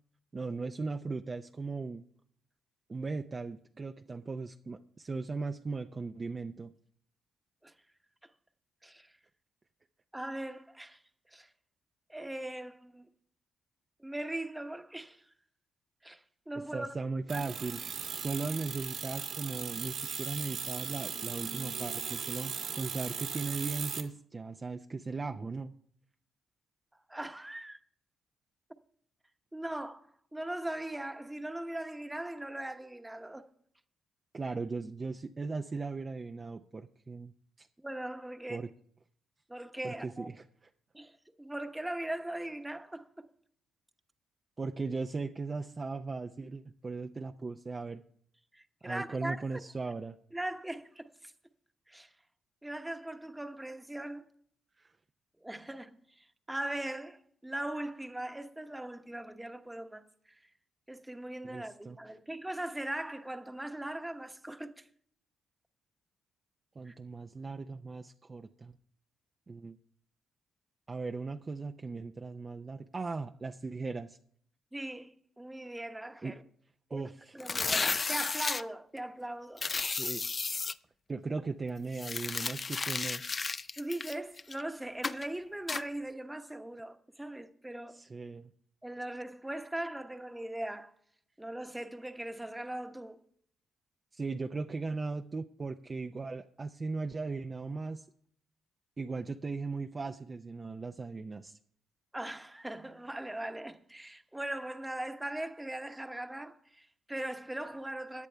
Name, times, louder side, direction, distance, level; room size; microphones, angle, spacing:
voice 1, 0.3-2.0 2.9-6.7 16.7-17.8 18.1-25.7 34.3-37.3 37.6-37.7 38.5-38.7 39.8-40.4 44.6-48.0 48.8-50.2 54.8-54.9 61.4-62.0 66.8-68.8 69.5-69.8 70.9-74.2 76.2-76.4 76.9-77.3 80.0-80.2 81.1-83.2 87.9-88.5 94.1-98.0 99.0-101.6, right 4 dB, 30° right, 0.5 m, -38 dB
voice 2, 8.8-9.1 10.1-11.0 11.3-11.5 12.1-13.1 14.0-15.3 16.0-16.9 17.3-17.4 27.1-27.8 29.5-30.1 30.3-33.4 37.8-38.6 39.5-40.3 40.9-43.3 48.5-49.6 50.3-51.3 51.9-52.1 52.6-54.3 55.4-60.4 60.9-64.9 66.8-66.9 74.7-76.4 76.9-79.7 83.8-87.9 88.8-90.9 91.4-93.2 102.1-108.3, right 1 dB, 10° right, 1.0 m, -40 dB
sound 1, 17.3-24.0, right 7 dB, 65° right, 1.6 m, -38 dB
sound 2, 77.4-78.6 79.6-80.7 81.9-84.6 85.0-85.3 85.7-85.8, left 4 dB, 35° left, 0.4 m, -33 dB
16.5 x 10.0 x 3.4 m
cardioid pair, 90°, 0 cm